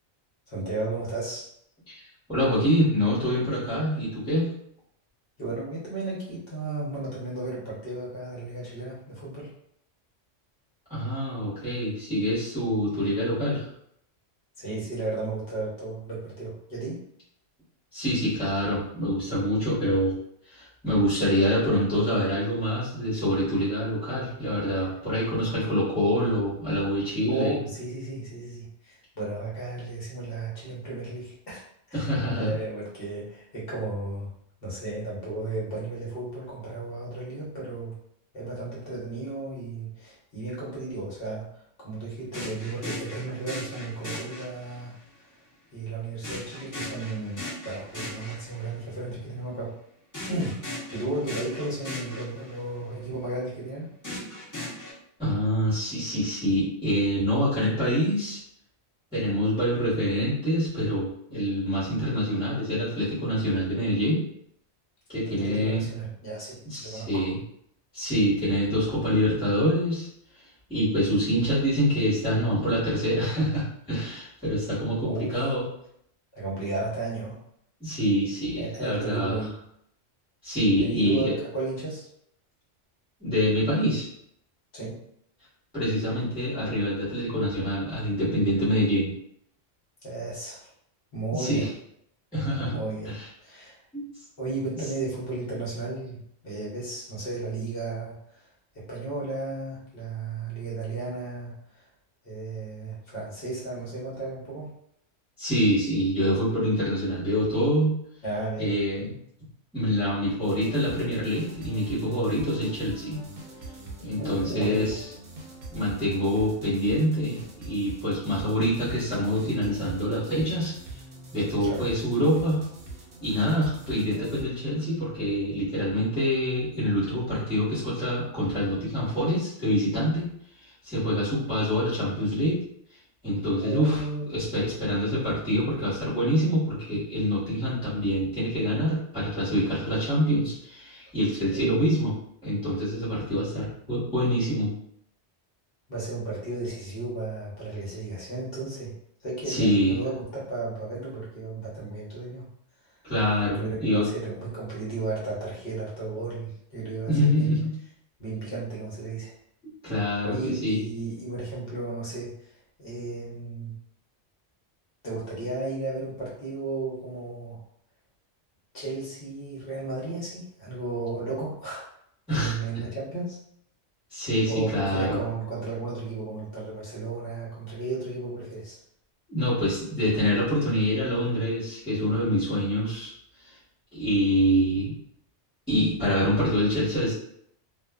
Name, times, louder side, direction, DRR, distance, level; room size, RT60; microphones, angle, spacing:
voice 1, 0.5-1.5 5.4-9.5 14.6-17.0 27.3-31.6 31.9-34.3 34.6-37.9 38.3-45.0 45.7-49.7 50.3-53.9 65.3-67.2 75.0-75.4 76.3-77.4 78.6-79.5 80.8-82.1 84.7-85.0 90.0-90.7 91.1-91.7 92.7-93.8 94.4-98.4 98.7-101.6 102.2-104.7 108.2-109.1 114.2-115.0 121.7-121.9 133.6-134.3 141.5-142.0 145.9-148.9 149.2-152.4 153.5-157.6 158.2-159.3 160.2-163.7 165.0-167.6 168.7-171.8 172.3-173.4 174.5-178.8, right 3 dB, 55° left, -7 dB, 1.1 m, -34 dB
voice 2, 1.9-4.5 10.9-13.7 17.9-20.1 20.5-27.6 31.9-32.5 55.2-58.4 59.1-64.2 65.1-65.9 66.6-67.4 67.9-70.1 70.7-75.6 77.8-79.4 80.4-81.3 83.2-84.1 85.7-89.1 91.3-91.7 92.3-93.3 93.9-94.0 105.4-108.0 108.6-109.1 109.7-113.2 114.0-115.0 115.7-121.0 121.3-122.6 123.2-130.3 130.6-132.6 133.2-142.1 142.4-144.7 149.4-150.0 153.0-154.1 157.1-157.7 159.6-160.8 172.3-172.6 174.1-175.2 179.3-183.1 183.4-183.6 183.9-184.9 185.7-187.1, equal, 5° right, -12 dB, 1.1 m, -26 dB
sound 1, 42.3-45.0 46.2-48.9 50.1-52.8 54.0-54.9, left 1 dB, 20° left, 0.6 m, -38 dB
sound 2, 110.4-124.4, right 2 dB, 60° right, 0.8 m, -43 dB
2.4 x 2.3 x 2.2 m, 0.72 s
omnidirectional pair, 1.2 m